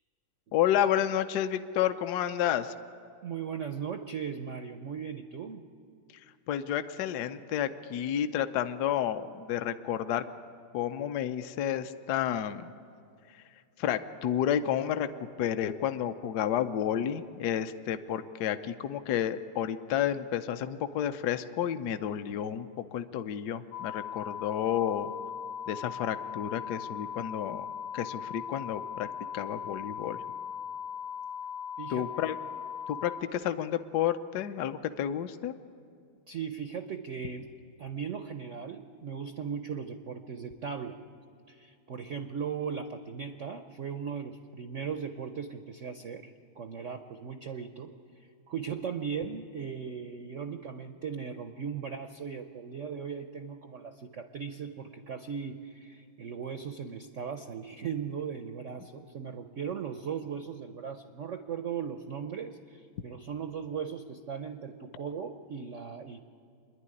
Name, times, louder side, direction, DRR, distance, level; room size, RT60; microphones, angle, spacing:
voice 1, 0.5-2.7 6.5-10.2 10.7-12.7 13.8-15.1 15.4-25.1 25.7-27.7 27.9-29.1 29.3-30.2 31.9-32.4 32.9-35.6, left 10 dB, 65° left, 8 dB, 1.0 m, -30 dB
voice 2, 3.2-5.6 31.8-32.1 36.3-37.5 37.8-41.0 41.5-66.2, right 7 dB, 75° right, 7 dB, 0.6 m, -38 dB
sound 1, 23.7-33.2, left 8 dB, 45° left, 0.8 m, -39 dB
26.0 x 11.0 x 9.8 m, 2.3 s
omnidirectional pair, 2.3 m